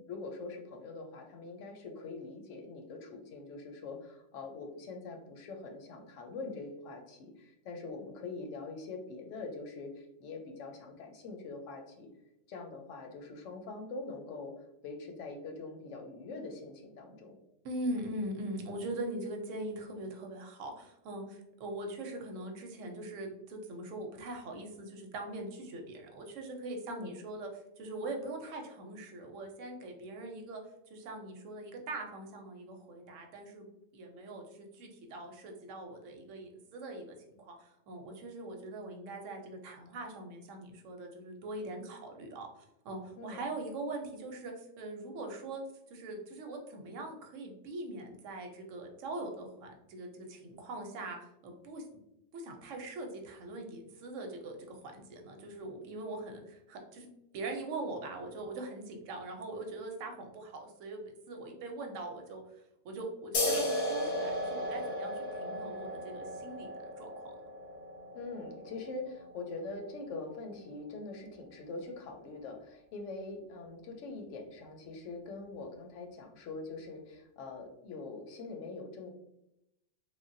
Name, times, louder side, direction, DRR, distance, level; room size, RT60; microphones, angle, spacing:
voice 1, 0.1-12.1 12.5-14.5 14.8-17.4 26.9-27.1 43.2-43.5 68.1-79.1, left 3 dB, 85° left, 4 dB, 1.0 m, -43 dB
voice 2, 17.6-30.6 30.9-33.6 33.9-45.6 45.9-51.8 52.3-62.4 62.8-66.7 67.0-67.3, right 2 dB, 85° right, 3 dB, 1.0 m, -42 dB
sound 1, 63.3-70.5, left 1 dB, 50° left, 0.7 m, -36 dB
3.3 x 2.2 x 2.5 m, 0.84 s
omnidirectional pair, 1.3 m